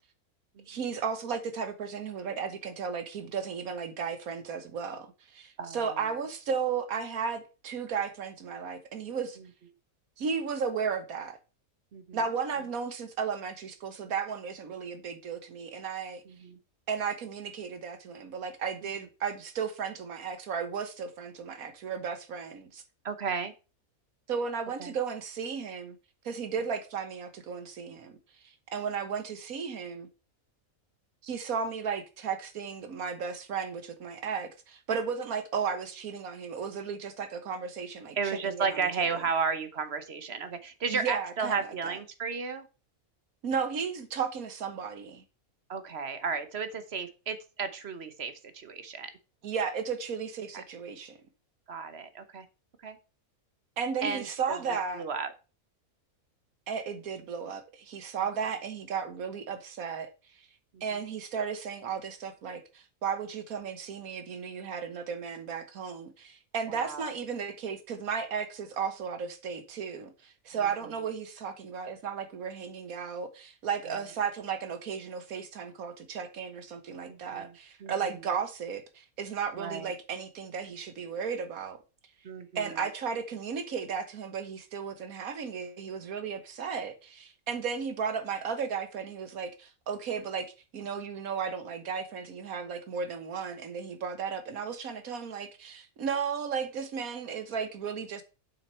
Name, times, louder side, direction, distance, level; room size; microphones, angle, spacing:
voice 1, 0.7-9.4 10.2-11.4 12.1-16.2 16.9-22.8 24.3-26.0 26.2-28.2 28.4-30.1 31.2-39.2 40.9-42.0 43.4-45.2 49.4-51.2 53.8-55.0 56.7-60.1 60.8-81.8 82.5-90.5 90.7-98.2, right 6 dB, 75° right, 1.6 m, -34 dB
voice 2, 16.3-16.6 23.0-23.5 24.8-24.9 38.2-42.6 45.7-49.1 51.7-52.5 52.8-53.0 54.0-54.6 54.9-55.3 60.7-60.8 66.7-67.1 77.1-77.5 77.8-77.9 79.5-79.9 82.2-82.8, right 5 dB, 50° right, 1.2 m, -33 dB
7.3 x 6.2 x 4.4 m
omnidirectional pair, 1.5 m